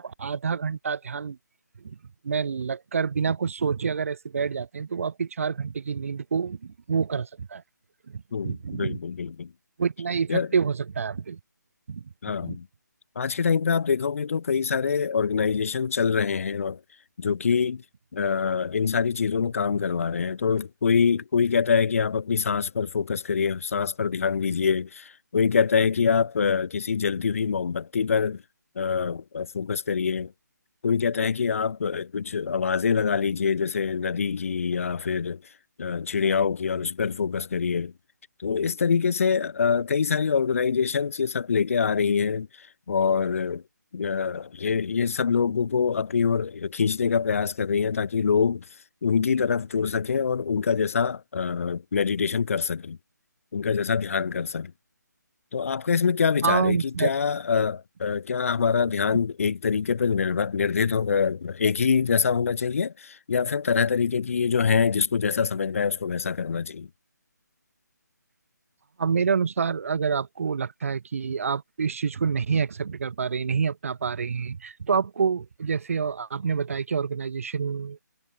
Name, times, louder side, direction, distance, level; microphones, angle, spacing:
voice 1, 0.0-1.4 1.8-2.0 2.2-7.6 8.1-9.0 9.8-11.4 11.9-12.0 12.4-12.6 56.4-57.1 69.0-78.1, right 6 dB, 45° right, 1.1 m, -27 dB
voice 2, 8.3-9.5 10.3-10.5 12.2-12.7 13.2-16.8 17.2-17.8 18.1-28.4 28.8-30.3 30.8-35.4 35.8-37.9 38.4-43.6 43.9-48.7 49.0-53.0 53.5-54.7 55.5-66.9, left 6 dB, 45° left, 1.9 m, -25 dB
figure-of-eight pair, 150°, 10 cm